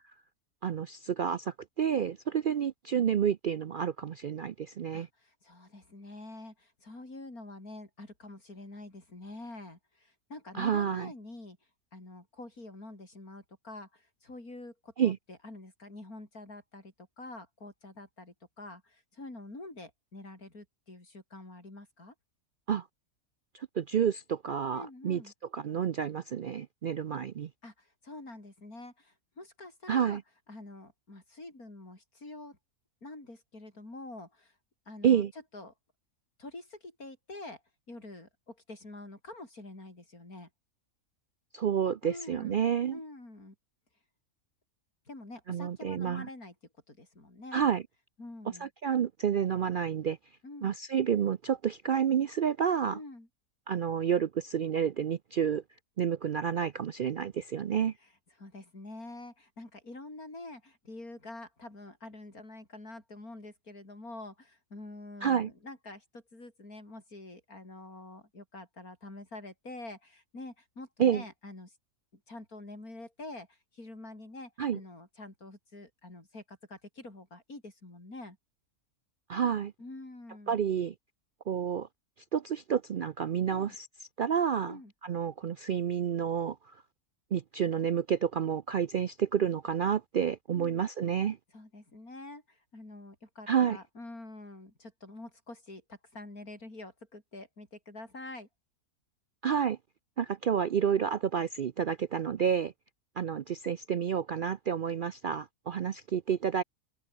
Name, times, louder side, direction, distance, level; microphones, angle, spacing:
voice 1, 0.6-5.1 10.6-11.1 15.0-15.2 22.7-22.8 23.5-25.2 25.5-27.5 29.9-30.2 35.0-35.3 41.5-43.0 45.5-46.3 47.5-47.8 48.6-50.2 50.6-53.0 53.7-55.6 56.0-57.9 65.2-65.5 71.0-71.2 74.6-74.8 79.3-79.7 80.5-80.9 81.5-81.9 82.3-83.9 84.2-84.8 85.0-86.8 87.3-91.4 93.5-93.8 99.4-99.8 100.2-102.7 103.2-106.6, right 8 dB, 65° right, 0.5 m, -29 dB
voice 2, 4.9-11.6 11.9-22.1 24.7-25.3 27.6-30.2 30.5-32.6 33.0-34.6 34.9-35.2 35.5-35.7 36.4-37.6 37.9-40.5 42.0-42.6 42.9-43.6 45.1-46.5 46.9-47.6 48.2-48.7 50.4-50.7 52.9-53.3 58.0-58.1 58.4-71.8 72.3-78.4 79.8-80.6 83.5-83.8 84.6-84.9 90.5-90.9 91.5-98.5, left 2 dB, 85° left, 7.0 m, -47 dB
omnidirectional pair, 1.5 m